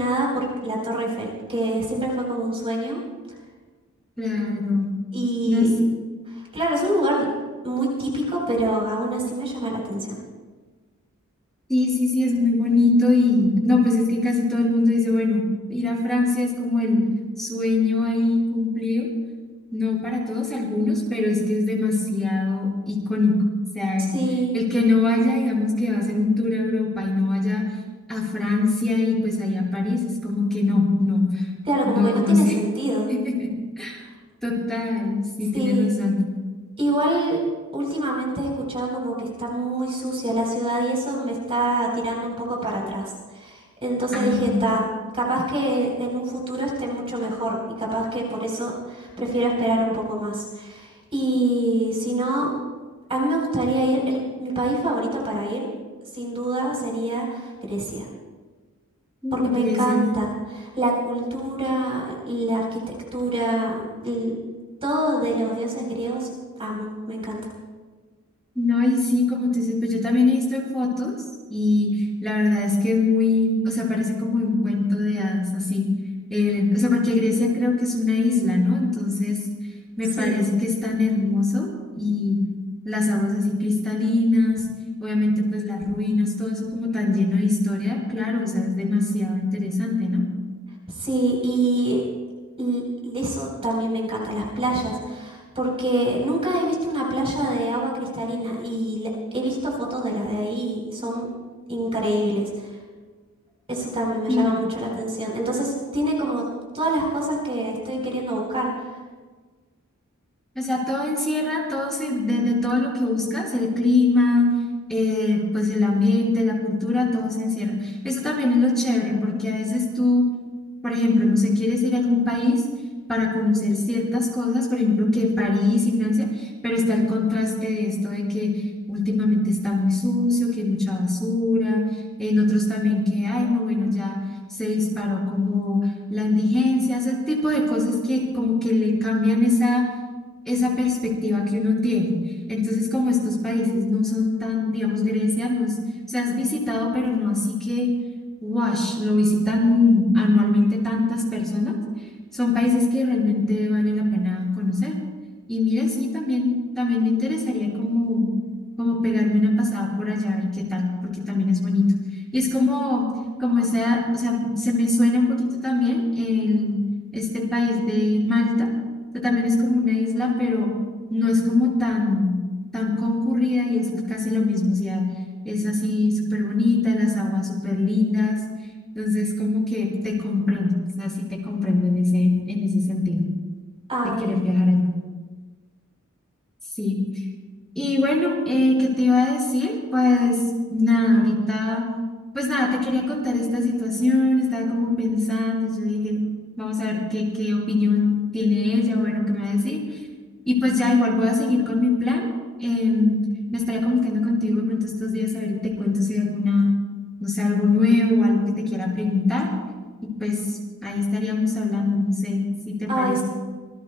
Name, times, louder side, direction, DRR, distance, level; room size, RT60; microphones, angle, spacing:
voice 1, 0.0-3.0 5.1-5.7 6.3-7.3 7.6-10.2 24.1-24.5 31.6-33.1 35.5-35.9 36.8-37.4 37.7-44.9 45.1-52.5 53.1-55.7 56.1-58.1 59.3-62.8 63.1-63.7 64.0-64.4 64.8-66.3 66.6-67.5 80.1-80.3 91.0-92.0 92.6-101.3 101.7-102.7 103.7-106.4 106.7-108.7 183.9-184.3 212.9-213.2, right 1 dB, 25° right, -2 dB, 4.0 m, -25 dB
voice 2, 4.2-4.9 5.5-5.7 11.7-15.4 15.7-17.0 17.4-19.1 19.7-23.3 23.7-24.2 24.5-27.6 28.1-31.3 31.9-32.5 33.1-33.5 33.8-34.0 34.4-36.2 44.1-44.7 59.2-60.1 68.5-71.1 71.5-71.9 72.2-75.8 76.3-79.4 80.0-82.4 82.8-84.6 85.0-90.2 104.3-104.6 110.5-114.5 114.9-120.2 120.8-122.6 123.1-128.5 128.9-131.8 132.2-134.2 134.6-135.8 136.1-139.8 140.5-142.2 142.5-145.7 146.1-147.9 148.4-151.7 152.3-155.0 155.5-158.3 158.8-161.8 162.3-163.1 163.4-166.8 167.1-168.7 169.1-170.7 171.1-172.4 172.7-175.0 175.4-178.4 178.9-181.1 181.5-183.3 184.2-184.9 186.8-187.0 187.7-190.4 190.7-191.8 192.3-196.2 196.6-199.8 200.5-202.3 202.6-203.2 203.5-206.7 207.2-209.5 210.2-210.4 210.8-213.2, left 2 dB, ahead, -4 dB, 5.0 m, -22 dB
27.5 x 20.0 x 2.2 m, 1.4 s
head